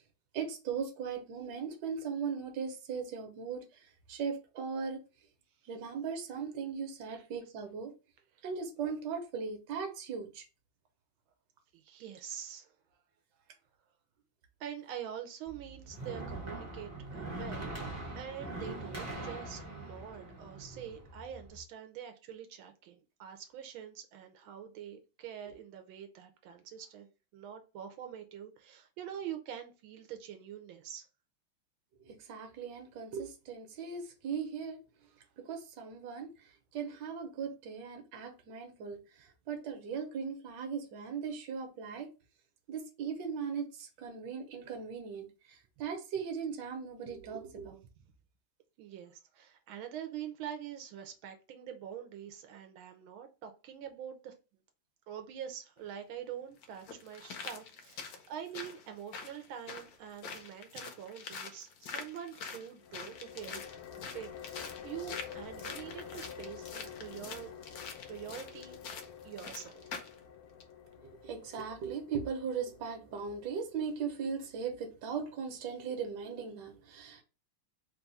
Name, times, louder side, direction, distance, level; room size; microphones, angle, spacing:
voice 1, 0.3-5.0 5.7-7.9 8.4-10.4 32.0-34.8 35.4-36.3 36.7-42.1 42.7-47.8 71.0-77.2, right 6 dB, 65° right, 1.4 m, -38 dB
voice 2, 11.7-12.7 14.6-31.1 48.8-54.3 55.1-63.6 64.1-67.5 68.1-68.8 69.2-70.0, right 9 dB, 90° right, 1.4 m, -45 dB
sound 1, 15.5-21.6, right 2 dB, 20° right, 0.4 m, -42 dB
sound 2, 55.8-55.9 56.6-70.2 70.6-70.7, left 5 dB, 65° left, 0.9 m, -45 dB
sound 3, 62.8-74.2, left 7 dB, 85° left, 1.4 m, -49 dB
3.7 x 2.3 x 4.0 m
omnidirectional pair, 2.2 m